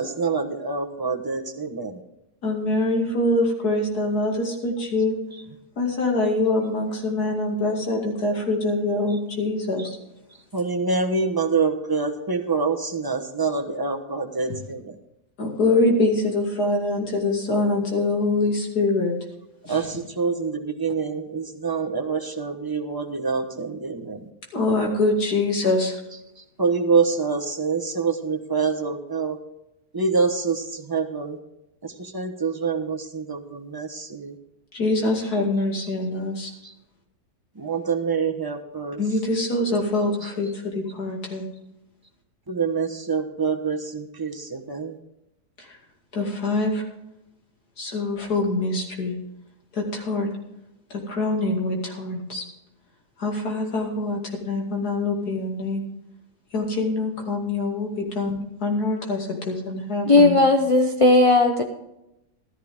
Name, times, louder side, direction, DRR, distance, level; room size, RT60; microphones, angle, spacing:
voice 1, 0.0-2.0 10.5-15.0 19.7-24.3 26.6-29.4 29.9-31.4 31.8-34.3 36.6-36.7 37.6-39.0 40.2-40.3 42.5-44.9, right 4 dB, 15° right, 3 dB, 0.9 m, -26 dB
voice 2, 2.4-5.2 5.8-10.0 15.4-19.1 19.6-19.8 24.5-26.0 34.7-36.5 39.0-41.4 45.6-45.8 46.1-46.8 47.8-49.1 49.7-50.3 50.9-52.4 53.2-54.2 54.5-55.8 56.5-60.4, left 2 dB, 80° left, 0 dB, 2.9 m, -24 dB
voice 3, 60.1-61.6, left 2 dB, 30° left, 4 dB, 0.6 m, -16 dB
14.0 x 13.0 x 3.6 m, 0.88 s
omnidirectional pair, 1.6 m